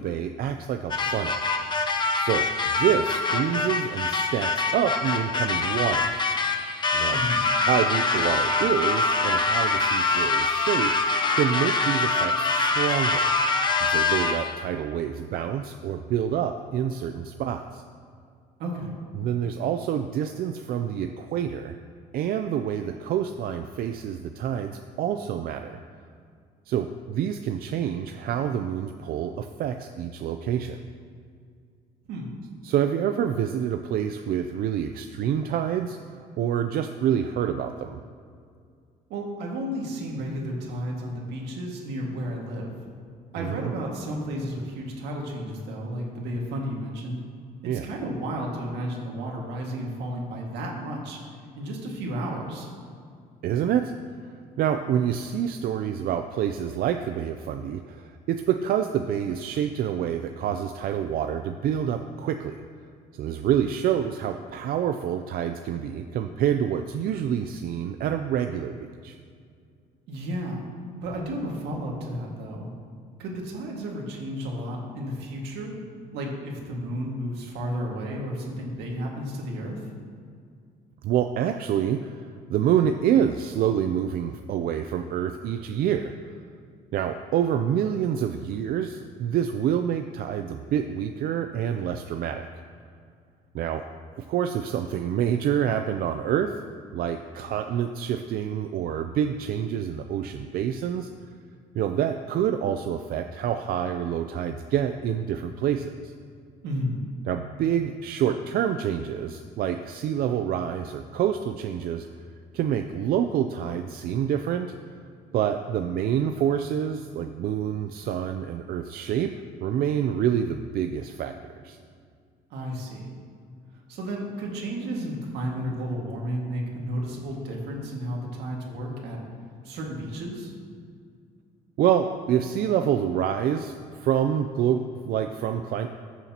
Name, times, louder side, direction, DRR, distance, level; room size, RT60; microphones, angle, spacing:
voice 1, 0.0-1.4 2.1-6.1 6.9-7.2 7.6-10.9 11.3-13.3 13.8-17.8 19.2-21.8 22.1-25.8 26.7-30.8 32.6-38.0 43.4-43.7 47.7-47.9 53.4-53.9 54.6-62.6 63.2-69.2 81.0-82.2 82.5-86.1 86.9-92.5 93.5-93.8 94.2-96.6 96.9-101.1 101.7-106.1 107.3-112.1 112.5-115.0 115.3-119.3 119.6-121.3 121.6-121.8 131.8-135.9, right 9 dB, 60° right, 6 dB, 0.4 m, -27 dB
sound 1, 0.9-14.6, left 3 dB, 25° left, 0.8 m, -24 dB
voice 2, 7.1-7.4 18.6-18.9 32.1-32.3 39.1-42.8 43.3-47.2 47.6-51.2 51.6-52.7 70.1-70.6 71.0-72.7 73.2-75.7 76.1-79.9 106.6-107.0 122.5-123.1 123.7-129.2 129.6-130.5, equal, 85° right, -1 dB, 1.9 m, -32 dB
14.5 x 7.0 x 2.9 m, 2.2 s
cardioid pair, 110°, 17 cm